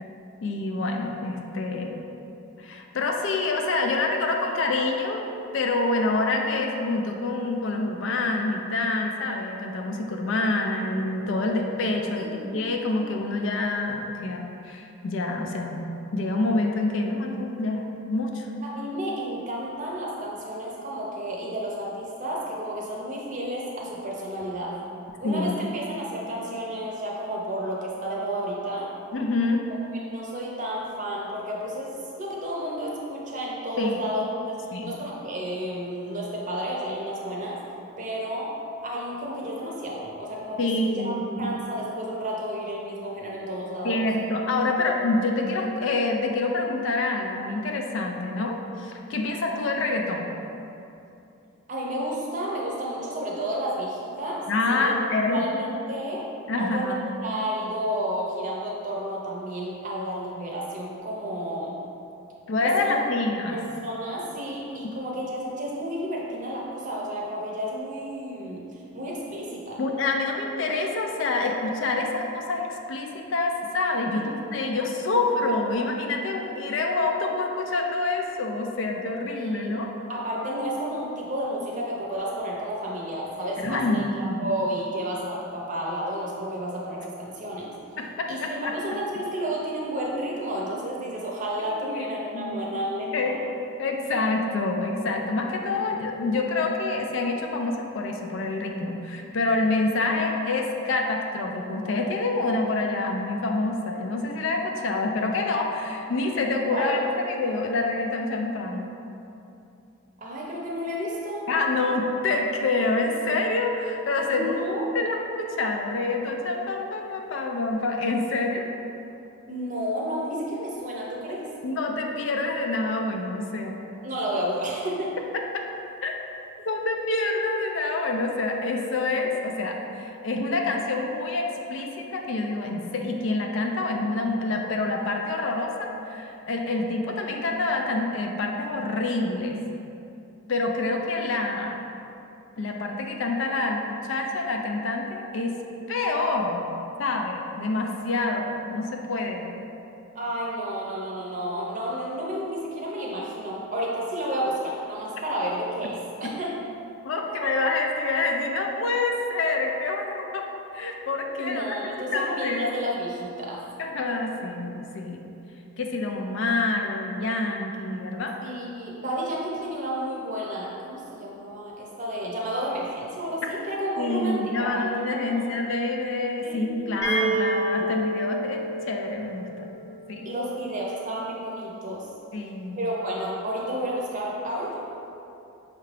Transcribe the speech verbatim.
Y bueno, este, pero sí, o sea, yo la recuerdo con cariño, pero bueno, ahora que se juntó con, con los urbanos y tal, ¿sabes? Cantar música urbana y todo el despecho y, y como que uno ya, ya, ya, o sea, llega un momento en que, no, bueno, ya, mucho. A mí me encantan las canciones como que, y de los artistas que como que son muy fieles a su personalidad. Una vez que Sí. empiezan a hacer canciones ya como por lo que está de moda ahorita, Ujú. como que no soy tan fan porque pues es lo que todo el mundo escucha en todos Sí, lados. Entonces, sí, no es como que eh, no esté padre, o sea, hay unas buenas, pero ahí como que ya es demasiado. O sea, como que sí, ya sí. cansa después de un rato oír el mismo género en todos lados. Cierto. Ahora, pero yo te quiero, eh, te quiero preguntar algo muy interesante, ¿no? ¿Qué piensas tú del reggaetón? A mí me gusta, me gusta mucho, sobre todo las viejitas. Siento que Ah, eres- actualmente, actualmente ajá. ha ido girando en torno también a la liberación como, Tú eres pues de como las niñas. personas, sí, y como que ya es, ya es muy libertina la cosa, o sea, como que ya es muy, muy explícita. Mu- A mí no me interesa, o sea, escuchar esas cosas explícitas, ¿sabes? Yo no sé, yo sufro. Imagínate ir en un autobús escuchando eso, o sea, qué horrible, Y ¿no? aparte no es como un tipo de música que tú puedas poner como familiar, ¿sabes? Si vas en el Ay, carro y llevas a tu papá al lado, no es como que vas a poner esas canciones. Y sin embargo son canciones que luego tienen buen ritmo, entonces dices, ojalá tuvieran una buena letra. Eh, exacto, exacto. Más que todo, yo, yo creo que se han hecho famosas por eso, por el ritmo, pero el mensaje es catastrófico. Ustedes tienen una por allá muy famosa, yo no sé si la han escuchado, espero que no, ni se te ocurra ¿Cuál? ver ese video de la reggaeton champán. Ay, creo que no la he visto. Ah, no te creo, ¿en serio? Pero seguro que No, lo has escuchado, reggaeton champán, pa, pa, pa, pa, pa. ¿En serio? no, no, ni siquiera me suena, ¿tú crees? No te pierdes de nada bueno, o sea. No la voy a buscar. No te pierdas de nada. Bueno, o sea, eso es, o sea, es una canción muy explícita que yo digo, en se- y quien la canta, bueno, es una, la- pero la parte horrorosa, el, el tipo también canta can- eh, partes horribles, pero creo que la, la parte que canta la muchacha, la cantante, es peor, ¿sabes? Demasiado, no se puede. Ay, no, no, no, no, no, no, no, no me, ni siquiera me la imagino. Ahorita sí la voy a buscar, nomás para ver de qué es. No, que me vas a decir, vas a decir, no puede ser, qué horror. ¿Por qué no No, tú sí necesitamos opinas de eso? las viejitas. Ah, sí, sí. Que si Don Omar, Daddy Yankee, ¿verdad? Sí, Daddy Yankee tenía una muy buena, ¿cómo se llamaba? Esta de llamado de emergencia o algo así, que era como muy Sí, romántica. llamada de emergencia, baby. Sí, claro, claro. Hasta el video es chévere, me gusta. Sí, Los videos estaban bien bonitos. sí. Pero bueno, ahorita voy a buscar ahorita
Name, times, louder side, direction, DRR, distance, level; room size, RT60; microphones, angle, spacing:
voice 1, 0.4-2.0 2.6-15.8 16.1-18.5 25.2-25.5 29.1-29.6 33.8-34.0 34.7-34.9 40.6-41.5 43.8-50.3 54.5-55.4 56.5-57.1 62.5-63.6 64.8-64.9 69.8-79.9 83.6-84.5 88.0-88.7 91.8-92.0 92.3-92.8 93.1-93.4 93.8-107.0 107.3-108.9 111.5-114.5 114.9-118.7 121.6-123.8 126.0-126.1 126.7-139.6 140.5-141.8 142.6-145.6 145.9-146.6 147.0-149.5 156.2-156.3 157.0-161.8 162.1-162.7 163.8-165.2 165.8-168.4 174.0-179.7 180.1-180.3 182.3-182.8, left 3 dB, 65° left, 2 dB, 0.4 m, -27 dB
voice 2, 12.2-12.8 18.6-24.8 25.2-28.9 29.7-34.6 34.8-37.6 38.0-38.5 38.8-44.0 51.7-54.4 54.7-54.9 55.3-56.2 56.6-56.9 57.2-61.8 62.6-63.0 63.5-68.6 68.9-69.8 74.1-74.2 79.3-79.7 80.1-87.7 88.3-93.4 106.7-107.0 110.2-111.5 114.3-114.8 119.5-121.4 124.0-125.1 143.5-143.7 150.1-156.5 157.4-157.5 161.4-163.6 168.4-174.9 175.3-175.5 176.4-177.0 180.2-182.1 182.7-184.8, equal, 40° right, -3 dB, 0.6 m, -31 dB
sound 1, 177.0-180.7, right 1 dB, 15° left, 0.7 m, -29 dB
5.5 x 2.5 x 3.2 m, 2.7 s
head